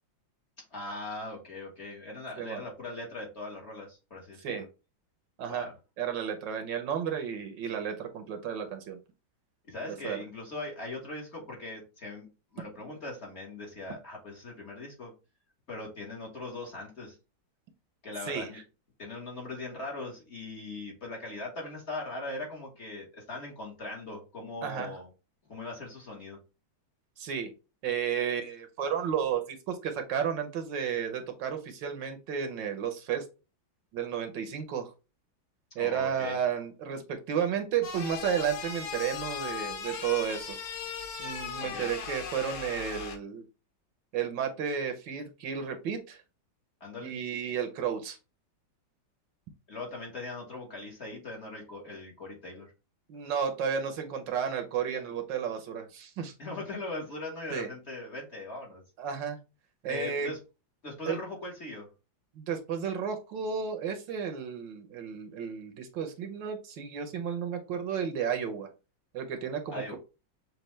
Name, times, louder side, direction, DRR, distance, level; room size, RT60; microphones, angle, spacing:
voice 1, 0.7-4.6 5.5-5.7 9.7-12.3 12.5-15.1 15.7-17.1 18.0-18.6 19.0-25.1 25.5-26.4 35.8-36.4 41.6-41.9 46.8-47.1 49.7-52.7 56.4-58.8 59.9-60.4 60.8-61.9 69.7-70.0, left 2 dB, 35° left, -1 dB, 1.5 m, -40 dB
voice 2, 6.0-9.0 9.9-10.2 18.3-18.6 24.6-24.9 27.2-27.5 27.8-33.2 33.9-34.9 35.7-40.6 41.2-43.4 44.1-46.2 47.0-48.2 53.1-56.3 57.5-57.7 59.0-59.4 59.8-60.3 61.1-61.2 62.4-68.7 69.1-70.0, right 7 dB, 70° right, 6 dB, 1.4 m, -32 dB
sound 1, 37.8-43.2, left 7 dB, 90° left, 1.8 m, -38 dB
6.4 x 2.6 x 3.1 m, 0.29 s
omnidirectional pair, 2.1 m